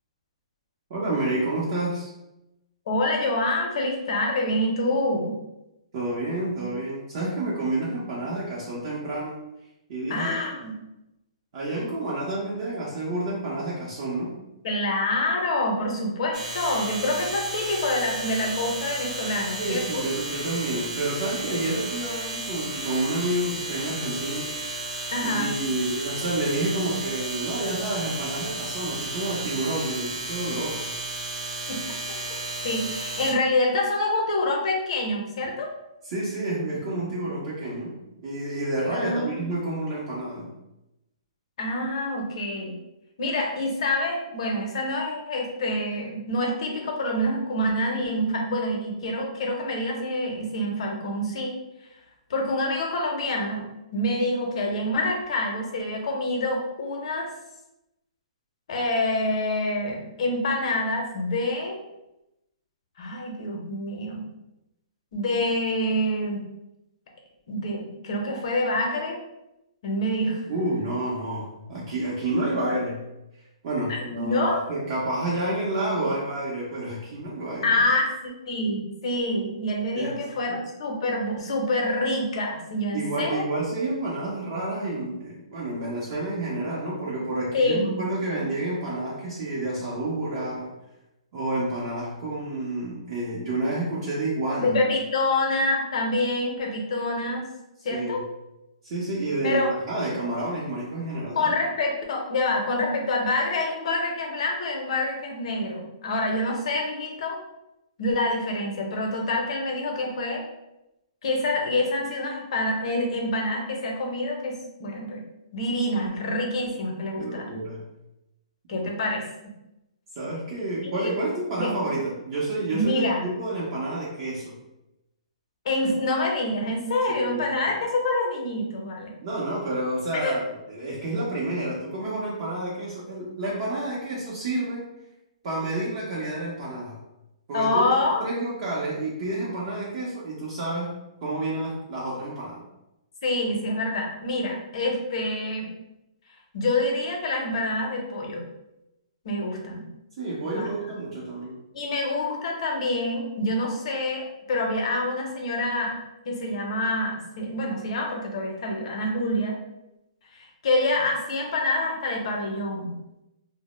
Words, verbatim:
Hola Mary, ¿cómo estás? Hola Joan, feliz tarde, bien, ¿y tú? ¿Todo bien? ¿Todo bien? ¿Sabes que me comí unas empanadas de cazón temprano? Y dije, Ah, allá en Cumaná también deben hacer burda de empanadas de cazón, ¿no? claro, por supuesto. Yo creo que eso es típico de la, de la costa venezolana, Sí, sí, ¿cierto? yo, yo también. Pero sabes que ayer fui a hablar con, con un amigo que está en Argentina Ajá. y, o sea, le dije como que, no, ya sabes, empanadas de cazón, así como de tiburón, y dice, qué doloroso. Sí, en realidad el tazón es un tiburón pequeño, ¿cierto? Sí, sí, es, es como un tiburón pequeño. Y, y de raya también es Ah, muy común la empanada. ah, ok. Mira, y sabe, bueno, esa no es, este, no es típico por lo menos en Cumaná ni en, Fa- bueno, y quiero, quiero que me digas si, si en Falcón sí. Porque un amigo colombiano me dijo que allá en Maracaibo se había comido unas eh, empanadas de, ay Dios mío, de, de, creo que fue de bagre, él me dijo, Uh, no, no. Aquí, aquí no hay bagre. Bueno, no, ¿no? capaz allá en el lago hay bagre, pero aquí no hay bagre. Ah, sí, sí, y él me dijo que Es, fueron súper, bu- súper ricas, y yo en igual, serio, igual sí hay empanadas raras en, eh, bueno, en Venezuela en general, ¿no? Porque por aquí yo me sí, acuerdo que vendían empanadas que sí, de asadura o empanadas con, eh, yo una vez escuché de de iguana. pepitonas también, pepitonas, ¿cierto? Sí, sí, sí, y de, Pero ajá, de camarones, mariscos en con general. respecto, ya va, con respecto al bagre, hay un bagre que es blanco y un bagre que es negro. Ahora, yo no sé, mijito, la diferencia, pero total que él me dijo que fue, que esa, que esas han sido unas empana- eh, empanadas que se ha comido, que es, bueno, pues, divinas, riquísimas, que le Qué gustaron. locura. ¿Qué te parece? ¿Sabes qué? ¿Cuál, Y, cuál es tu empanada sí, favorita? Yo soy, yo soy del mira, grupo de la empanada de queso. en- no me digas, en serio, Sí, empanadas que sí. son para los niñitos, ¿vale? No, no, pero, o sea, es que es la primera. Tú comes una empanada de queso. el- la empanada de queso sirve para medir la calidad de la empanada. Porque tú vas a Oh, tres locales y pides empanada de queso y tú sabes cómo vienen las, las otras empanadas. sí, sí, es verdad. Mira, este, yo diría que las empanadas de pollo me gustan Sí, pollo me gusta bastante. mucho también. Y me gustan también, yo no sé, pero había ah, una señora que se llama, se- bueno, se llama porque todavía está viva, Ana Julia, que ella hacía empanadas hasta de pabellón.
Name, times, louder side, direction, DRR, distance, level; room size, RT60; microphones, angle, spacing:
voice 1, 0.9-2.1 5.9-9.4 9.9-10.3 11.5-14.3 19.6-24.8 25.2-30.9 36.0-38.0 38.2-40.5 70.5-73.0 73.6-77.8 79.9-80.2 80.5-80.6 82.9-90.7 91.3-94.7 97.9-98.2 98.8-101.6 117.2-117.8 118.8-118.9 120.2-124.6 127.1-127.7 129.2-130.4 130.7-134.8 135.4-137.0 137.5-137.8 138.2-140.9 141.2-142.6 150.2-151.6, right 2 dB, 45° right, -7 dB, 0.6 m, -29 dB
voice 2, 2.9-5.4 10.1-10.7 14.6-20.0 25.1-25.5 31.7-31.8 32.6-35.7 38.9-39.4 41.6-42.7 43.2-51.6 52.3-53.7 53.9-57.3 58.7-61.8 63.0-64.2 65.1-66.4 67.5-69.2 69.8-70.4 73.9-74.6 77.6-83.4 87.5-88.1 94.6-97.4 97.8-98.2 99.4-99.7 101.4-107.4 108.0-110.4 111.2-115.2 115.5-117.6 118.7-119.2 120.8-121.1 121.6-121.7 122.7-123.2 125.6-129.1 130.1-130.3 137.5-138.3 143.2-145.7 146.5-148.5 149.2-149.8 150.5-150.7 151.7-156.0 156.2-159.6 160.3-162.9, left 1 dB, 60° left, 1 dB, 0.6 m, -26 dB
sound 1, 16.3-33.3, right 2 dB, 80° right, 0.8 m, -33 dB
2.0 x 2.0 x 3.0 m, 0.92 s
hypercardioid pair, 150°, 4 cm